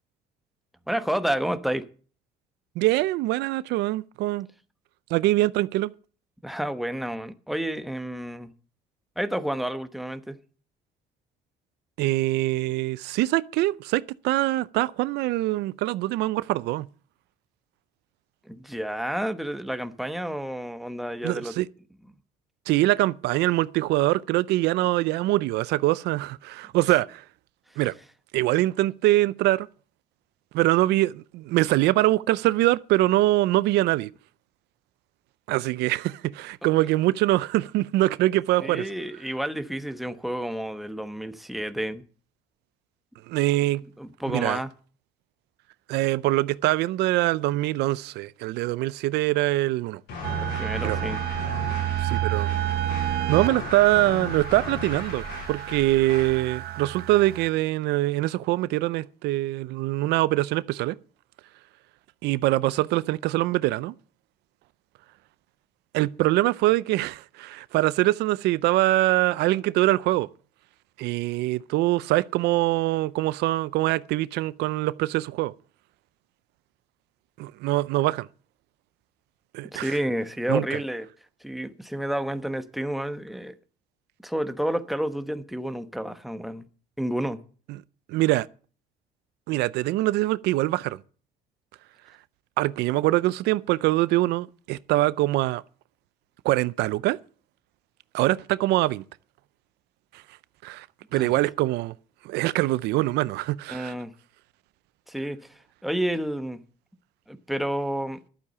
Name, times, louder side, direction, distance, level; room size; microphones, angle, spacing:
voice 1, 0.9-1.8 6.4-8.5 9.2-10.4 18.4-21.5 38.6-42.0 44.0-44.7 50.4-51.2 79.7-81.1 81.4-83.5 84.2-86.6 87.0-87.4 101.1-101.3 103.7-104.1 105.1-106.6 107.3-108.2, right 1 dB, ahead, 1.0 m, -30 dB
voice 2, 2.8-4.5 5.1-5.9 12.0-16.9 21.2-21.7 22.7-27.2 27.8-27.9 28.3-29.7 30.5-34.1 35.5-38.8 43.3-43.8 44.3-44.6 45.9-50.0 50.8-51.0 52.0-52.5 53.1-61.0 62.2-63.9 65.9-70.3 71.0-75.5 77.4-78.3 79.5-80.0 80.5-80.8 87.7-87.8 88.1-88.5 89.5-91.0 92.6-95.6 96.4-97.2 98.1-99.0 100.6-100.9 101.1-101.9 102.2-103.9, right 17 dB, 85° right, 0.5 m, -23 dB
sound 1, 50.1-56.4, left 3 dB, 80° left, 7.9 m, -37 dB
Guitar Wail, 50.2-57.5, right 12 dB, 70° right, 1.1 m, -30 dB
11.5 x 8.5 x 6.7 m
cardioid pair, 110°, 17 cm